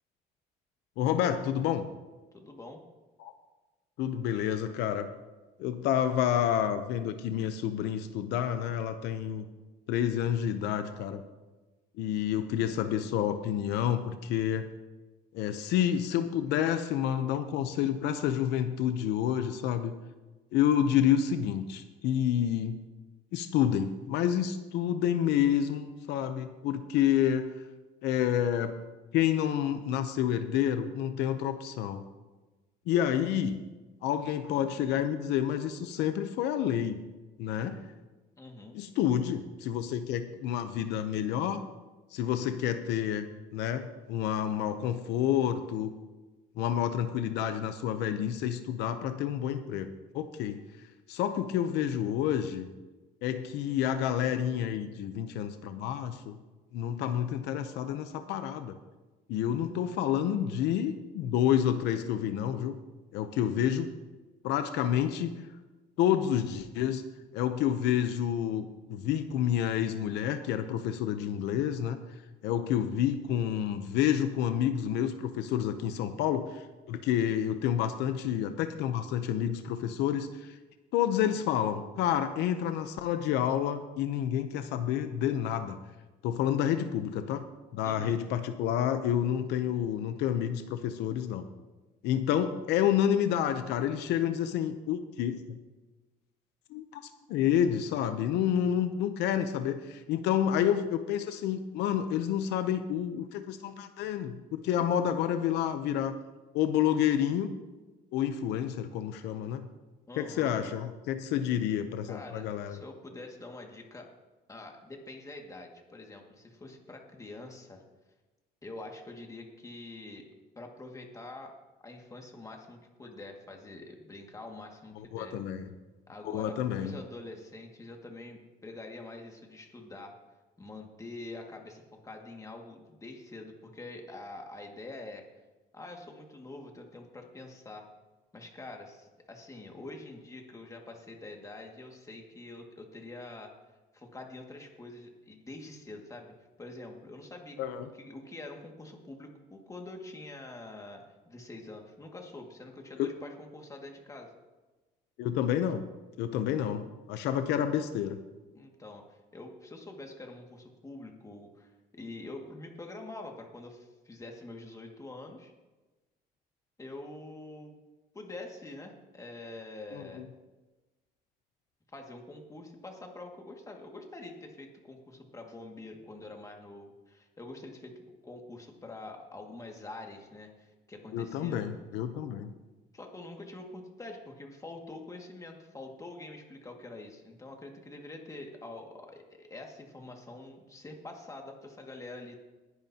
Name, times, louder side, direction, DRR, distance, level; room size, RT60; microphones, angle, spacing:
voice 1, 1.0-1.9 3.2-3.3 4.0-5.1 5.6-9.5 9.9-11.2 12.0-14.7 15.3-20.0 20.5-22.8 23.3-27.5 28.0-28.7 29.1-32.0 32.9-33.6 34.0-37.0 37.4-37.8 38.7-41.6 42.1-43.2 43.5-45.9 46.6-50.6 51.1-52.7 53.2-56.4 56.7-58.8 59.3-62.8 63.1-63.9 64.4-65.4 66.0-67.0 67.3-72.0 72.4-80.5 80.9-85.8 86.2-87.4 87.7-91.4 92.0-95.6 96.7-106.2 106.5-107.5 108.1-109.7 110.2-112.8 125.0-125.6 126.2-126.9 147.6-147.9 153.0-153.1 155.2-155.8 156.2-158.2 169.9-170.3 181.1-182.5, left 10 dB, 85° left, 9 dB, 0.8 m, -29 dB
voice 2, 2.3-2.8 38.4-38.8 87.8-88.2 110.1-110.6 112.1-114.1 114.5-117.8 118.6-120.2 120.6-121.5 121.8-125.4 126.1-130.2 130.6-135.3 135.7-137.9 138.3-143.5 143.9-146.3 146.6-147.6 147.9-154.3 158.5-165.5 166.8-167.8 168.1-170.2 171.9-181.6 182.9-192.4, left 2 dB, 20° left, 2 dB, 2.1 m, -45 dB
19.5 x 11.0 x 2.9 m, 1.2 s
cardioid pair, 110°, 17 cm